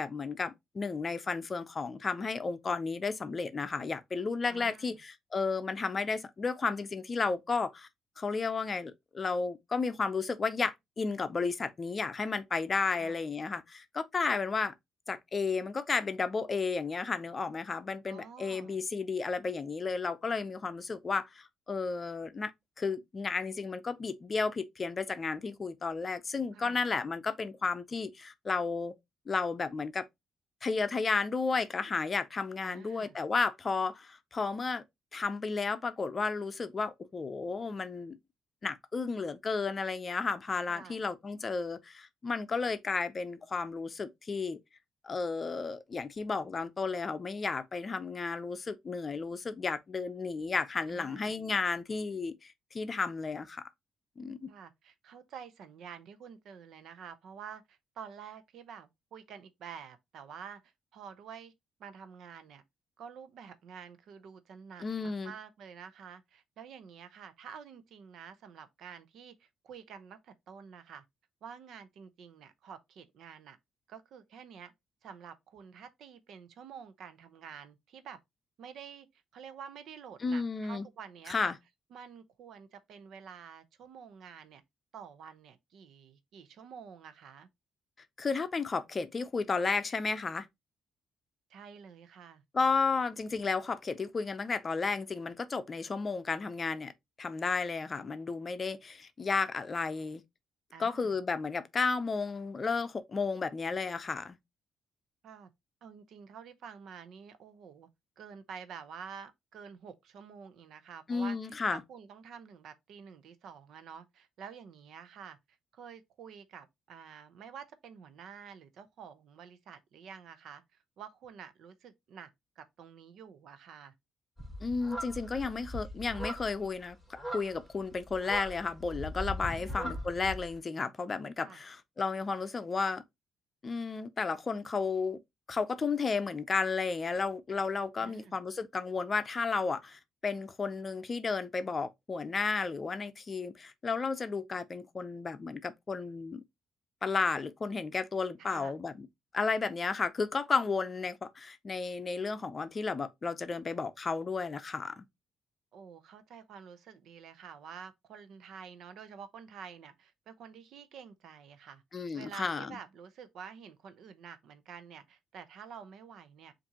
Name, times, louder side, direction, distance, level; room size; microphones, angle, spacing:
voice 1, 0.0-7.9 8.2-14.7 15.1-22.5 22.8-28.9 29.3-30.0 30.6-34.8 35.1-38.2 38.6-44.6 45.0-53.6 54.2-54.5 64.8-65.3 80.2-80.9 81.3-81.5 88.2-90.5 92.5-96.9 97.2-100.2 100.8-104.4 111.1-111.8 124.6-133.0 133.6-135.2 135.5-146.4 147.0-149.1 149.3-155.0 161.9-162.7, left 4 dB, 35° left, 0.6 m, -33 dB
voice 2, 4.5-5.0 12.9-13.2 18.1-18.8 26.5-26.8 32.6-33.2 40.7-41.0 50.9-51.4 54.5-61.5 61.8-62.6 63.0-71.0 71.4-73.6 73.9-74.7 75.0-78.2 78.6-79.1 79.3-81.5 81.9-84.6 84.9-87.5 91.5-92.4 100.7-101.2 105.2-105.5 105.8-107.9 108.2-115.4 115.7-122.3 122.6-123.9 129.5-130.0 131.4-131.6 138.0-138.3 148.4-148.7 155.7-161.8 162.1-166.5, right 7 dB, 75° right, 0.7 m, -49 dB
sound 1, 124.4-130.5, equal, 5° right, 2.1 m, -40 dB
7.0 x 2.6 x 2.8 m
cardioid pair, 90°, 0 cm